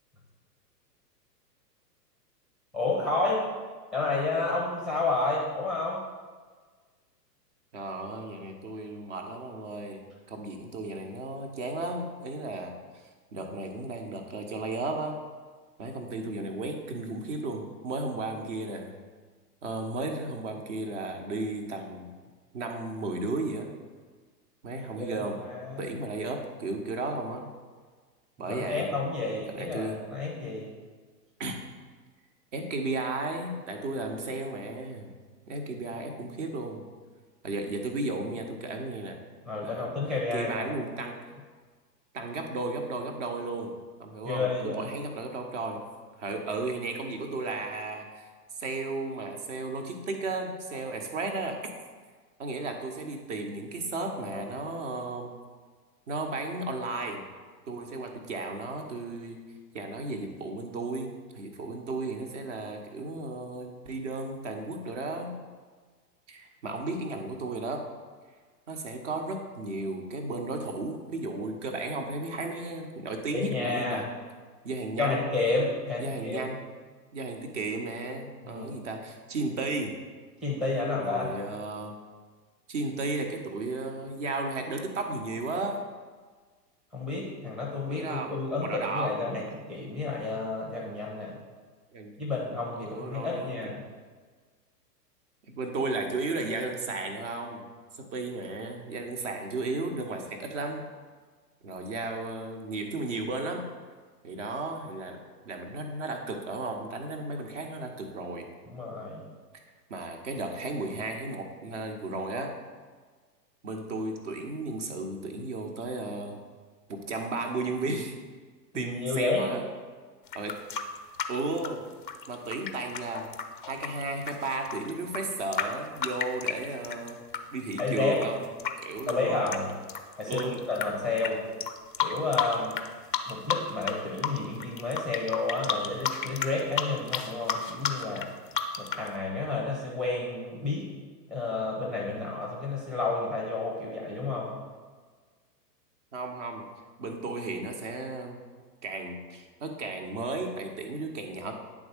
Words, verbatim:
Ủa thôi, dạo này à, ông sao rồi, ổn không? Trời ơi, giờ này tôi mệt lắm ông ơi. Công việc của tôi giờ này nó chán lắm. Ý là đợt này cũng đang đợt ờ, cho lay off á. Mấy công ty tôi giờ này quét kinh khủng khiếp luôn. Mới hôm qua hôm kia nè. Ờ, mới hôm qua hôm kia là đi tầm năm mười đứa gì á. Mấy không thấy ghê Ghê không? mà. Tuyển mà lay off kiểu kiểu đó không á. Bởi Rồi ép vậy, ông cái gì? đợt Ý này tôi là nó ép gì? ép ca pê i. Tại tôi làm sale mà. ép ca pê i ép khủng khiếp luôn. Bây giờ, giờ tôi ví dụ nha, tôi kể như này. Rồi bắt đầu tính Ờ, ca pê i luôn tăng tăng gấp đôi ca pê i. gấp đôi gấp đôi luôn, ông hiểu Ghê không? Tôi mỗi tháng vậy. gấp đôi gấp đôi gấp đôi. ừ, ừ thì nè, công việc của tôi là sale, mà sale logistics á, sale express á. Có nghĩa là tôi sẽ đi tìm những cái shop mà nó ờ, nó bán online. Tôi sẽ qua tôi chào nó, tôi chào nó về dịch vụ bên tôi. Thì dịch vụ bên tôi thì nó sẽ là kiểu ờ, đi đơn toàn quốc rồi đó. Mà ông biết cái ngành của tôi rồi đó, nó sẽ có rất nhiều cái bên đối thủ. Ví dụ cơ bản không thấy thấy mấy nổi tiếng Biết nhất là gì nha, ta? Giao hàng cho hàng nhanh, kiệm, giao hàng hàng kiệm. nhanh giao hàng tiết kiệm nè, ờ, gì Ừ. ta, gi en ti. Chi ti ở nào ta? Rồi uh, gi en ti là cái tụi uh, giao hàng đến TikTok nhiều nhiều á. Không biết, thằng đó tôi không Biết biết, tôi, tôi không, ấn màu đỏ tượng với lại đơn đỏ. hàng tiết kiệm với lại uh, giao hàng nhanh nè. Ừ, Với bên ông thì tôi thấy ít thôi. nha. Bên tôi là chủ yếu là giao lên sàn phải không? Shopee mà giao lên sàn chủ yếu, bên ngoài sàn ít lắm. Rồi giao ờ, nhiều chứ, mà nhiều bên lắm. Thì đó thì là là mình nó nó đã cực ở không, đánh đến mấy bên khác nó đã cực rồi. Đúng rồi. Mà cái đợt tháng mười hai tháng một ờ, vừa rồi á, bên tôi tuyển nhân sự, tuyển vô tới uh, một trăm ba mươi nhân viên team Nhiều sale rồi đó. vậy. Rồi ừ, mà tuyển toàn là hai k hai hai k ba, tuyển mấy đứa fresher á, vô để ờ, đi thị Ê trường biết, á, kiểu tôi biết rồi. ờ Hồi xưa tôi từng làm sale, kiểu uh, mục đích mà để tuyển nhiều nhân viên mới sale vô á là để để rep cá nhân đó, đúng không? Cũng như là một thằng này nếu mà nó sẽ quen biết ờ, bên này bên nọ, xong cái nó sẽ lôi người ta vô kiểu vậy đúng không? không không bên tôi thì nó sẽ càng nó càng mới, tại tuyển mấy đứa càng nhỏ,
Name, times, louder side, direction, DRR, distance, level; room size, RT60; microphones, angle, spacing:
voice 1, 2.7-3.4 3.9-6.0 25.0-25.8 28.4-30.7 39.4-40.8 44.2-44.9 54.3-54.4 73.3-74.1 75.0-76.4 78.4-78.8 80.4-81.3 82.8-82.9 86.9-91.4 92.2-93.8 108.7-109.2 118.7-119.5 127.8-128.2 129.1-129.7 130.2-131.4 132.0-132.8 133.3-138.3 138.8-140.9 141.3-144.6, left 3 dB, ahead, -3 dB, 0.6 m, -30 dB
voice 2, 7.7-10.0 10.3-13.0 13.3-15.2 15.8-18.9 19.6-22.1 22.5-23.7 24.6-25.4 25.8-27.5 28.4-28.9 29.5-30.0 31.4-31.6 32.5-35.1 35.5-36.8 37.4-39.2 39.6-39.9 40.3-41.2 42.1-45.8 46.2-48.3 48.6-51.6 52.4-55.3 56.1-57.2 57.7-59.4 59.7-65.3 66.3-67.8 68.7-74.0 74.6-75.3 76.0-76.6 77.1-79.9 80.9-81.9 82.7-85.8 87.9-89.1 91.9-92.1 92.8-93.6 95.5-97.7 97.9-100.9 101.6-103.6 104.2-108.5 109.5-109.6 109.9-112.5 113.6-116.4 116.9-118.1 118.7-119.6 120.3-120.6 121.3-121.8 122.3-123.3 123.7-127.2 127.5-128.4 128.8-129.4 130.3-130.6 146.1-146.6 147.0-148.4 148.8-151.5, right 2 dB, 45° right, 4 dB, 1.2 m, -34 dB
Water Drop Faucet, 120.3-127.4 127.7-130.9 131.2-131.3 131.6-132.9 133.1-133.9 134.2-139.1, left 8 dB, 35° left, 0.4 m, -31 dB
9.7 x 3.6 x 5.2 m, 1.5 s
figure-of-eight pair, 110°, 49 cm